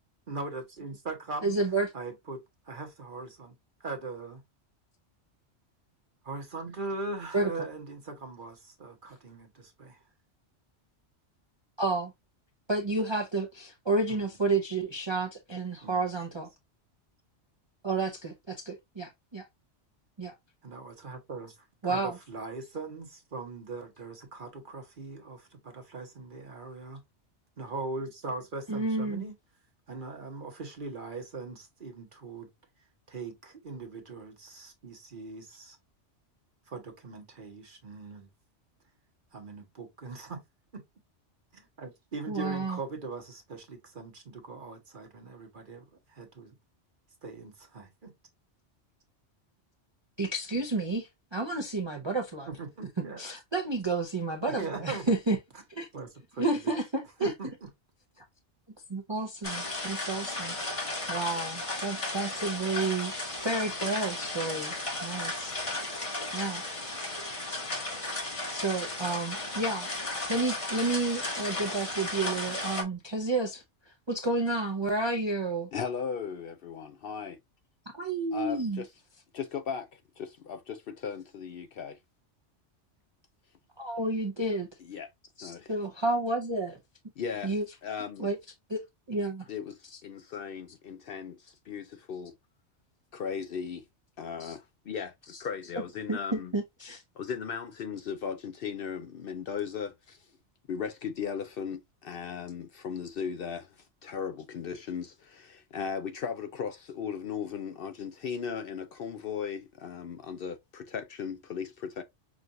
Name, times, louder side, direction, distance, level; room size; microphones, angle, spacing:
voice 1, 0.3-1.6 1.9-3.5 3.8-4.4 6.2-10.0 14.1-14.2 15.8-16.0 20.6-27.0 27.6-29.3 29.9-32.5 33.1-35.8 36.7-38.3 39.3-40.4 40.7-40.8 41.5-46.6 47.2-48.1 52.5-53.2 54.5-55.1 55.9-56.5 57.2-57.5, right 3 dB, 45° right, 1.2 m, -40 dB
voice 2, 1.4-1.9 7.3-7.5 11.8-12.1 12.7-16.5 17.8-19.5 20.2-20.3 21.8-22.2 28.7-29.2 42.3-42.8 50.2-52.5 53.2-55.4 55.7-55.9 56.4-57.3 58.2-58.3 58.9-60.5 61.1-64.7 65.0-65.6 66.3-66.6 68.5-75.7 77.9-78.8 83.8-84.7 85.4-86.8 87.4-87.6 88.2-88.4 88.7-88.8 89.1-89.5 94.4-94.5 96.1-97.0, right 2 dB, 30° right, 0.6 m, -31 dB
Soft Rain, 59.4-72.8, left 2 dB, 30° left, 1.2 m, -35 dB
voice 3, 75.7-77.4 78.3-78.9 79.3-82.0 84.9-85.1 85.4-85.7 87.2-87.6 87.8-88.3 89.5-92.3 93.1-93.8 94.2-96.5 97.2-100.3 100.7-112.0, left 6 dB, 60° left, 0.7 m, -37 dB
6.1 x 2.5 x 2.6 m
omnidirectional pair, 1.2 m